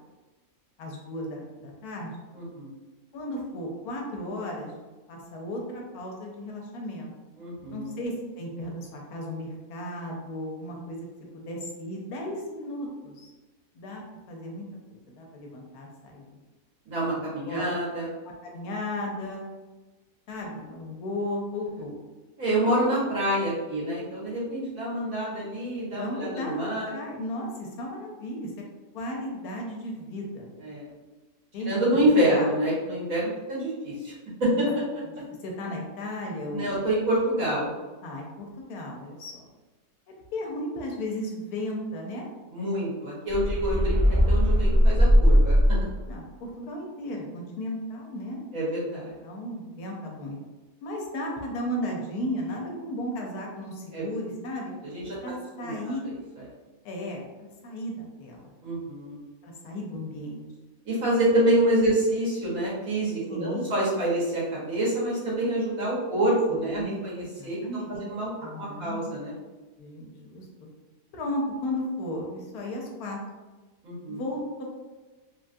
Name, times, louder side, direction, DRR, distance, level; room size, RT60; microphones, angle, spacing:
voice 1, 0.8-2.1 3.1-4.7 5.1-7.1 7.7-11.1 11.3-13.3 13.7-14.0 14.3-14.6 14.9-16.4 17.5-17.7 18.4-19.4 20.3-22.0 25.9-28.5 28.9-30.5 31.5-31.7 32.0-32.5 35.4-36.9 38.0-39.5 40.3-42.3 46.1-48.4 49.0-50.4 50.8-54.7 55.2-56.0 56.8-58.5 59.4-60.4 63.3-63.7 66.5-68.1 68.4-69.2 69.8-70.7 71.1-73.2 74.1-74.6, left 1 dB, 80° left, 0 dB, 1.2 m, -35 dB
voice 2, 2.3-2.7 7.4-8.0 16.8-18.1 22.4-26.9 30.6-30.9 31.6-34.1 34.4-34.6 36.5-37.7 42.5-45.6 48.5-49.1 53.9-54.1 54.8-55.2 55.6-55.9 58.6-59.2 60.8-67.6 68.0-68.3 68.6-69.3 73.8-74.2, right 1 dB, 65° right, -8 dB, 1.6 m, -27 dB
sound 1, 43.3-46.1, equal, 30° right, 0.7 m, -20 dB
3.4 x 2.3 x 2.5 m, 1.2 s
omnidirectional pair, 1.6 m